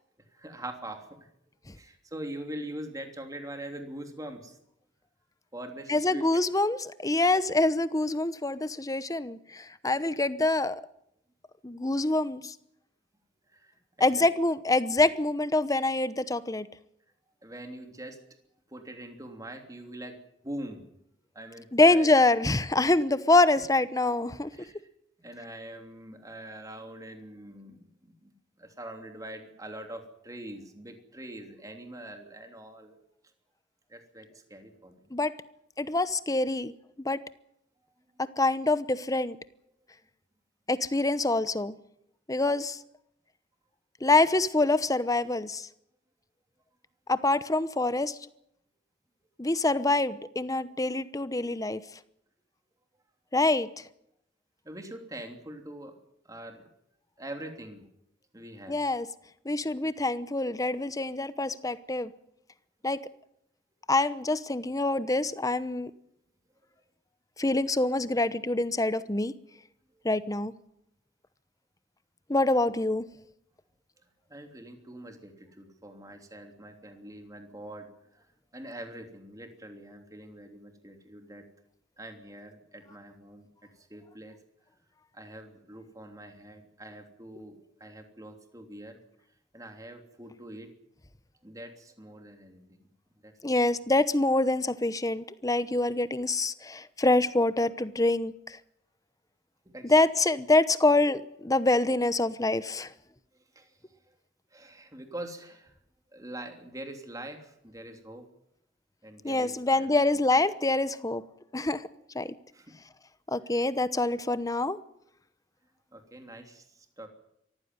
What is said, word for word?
Half half. So you will use that chocolate one as a goosebumps for the As a situation. goosebumps, yes, as a goosebumps for the situation. I will get the goosebumps. Exact Actually, move, exact moment of when I ate the chocolate. when you just put it into mouth, you will like boom. I'm in forest, Danger! I'm in the forest right now. and I am uh, around in surrounded by a lot of trees, big trees, animal, and all. That's very scary for me. But it was scary, but a kind of different experience also. Because life is full of survivals. Apart from forest, we survived in our daily to daily life. Right? We should thankful to our everything we have. Yes, we should be thankful. That will change our perspective. Like, I'm just thinking about this. I'm feeling so much gratitude inside of me right now. What about you? I'm feeling too much gratitude for myself, my family, my God, and everything. Literally, I'm feeling very much gratitude that I'm here at my home, at safe place. I have roof on my head. I have to. I have clothes to wear, and I have food to eat. That's more than anything. That's all. Yes, that's more than sufficient. Like, you are getting s- fresh water to drink. That's Exactly. it. That's called the wealthiness of life. Because li- there is life, there is hope, and there Yes, is when there is everything. life, there is hope. Right. Okay, that's all it for now. Okay, nice talk.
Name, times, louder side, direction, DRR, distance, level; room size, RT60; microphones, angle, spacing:
voice 1, 0.3-1.2 1.7-4.6 5.5-6.3 13.5-13.7 14.0-14.3 17.4-18.2 18.7-20.2 20.4-20.9 21.3-22.1 24.6-24.8 25.2-28.3 28.6-33.0 33.9-35.0 54.6-56.0 56.2-56.7 57.2-57.8 58.3-58.8 69.9-70.0 74.3-77.9 78.1-78.2 78.5-81.4 82.0-83.5 83.9-84.3 85.1-89.0 89.5-90.7 91.4-92.7 93.2-93.3 93.6-93.7 99.6-99.9 103.5-103.7 104.5-105.8 106.1-108.3 109.0-109.9 112.5-112.7 115.9-117.1, right 1 dB, 20° right, 5 dB, 3.0 m, -43 dB
voice 2, 5.9-10.8 11.6-12.5 14.0-16.7 21.7-24.5 35.1-35.3 35.8-36.7 37.0-37.2 38.4-39.4 40.7-41.7 42.3-42.8 44.0-45.7 47.1-48.2 49.4-51.8 53.3-53.7 58.7-59.1 59.4-62.1 62.8-63.0 63.9-65.9 67.4-69.3 70.0-70.5 72.3-73.0 93.4-98.6 99.8-102.9 109.2-111.2 111.5-111.8 112.1-112.3 113.3-114.8, left 2 dB, 20° left, 14 dB, 0.9 m, -25 dB
23.5 x 15.0 x 9.5 m, 0.78 s
head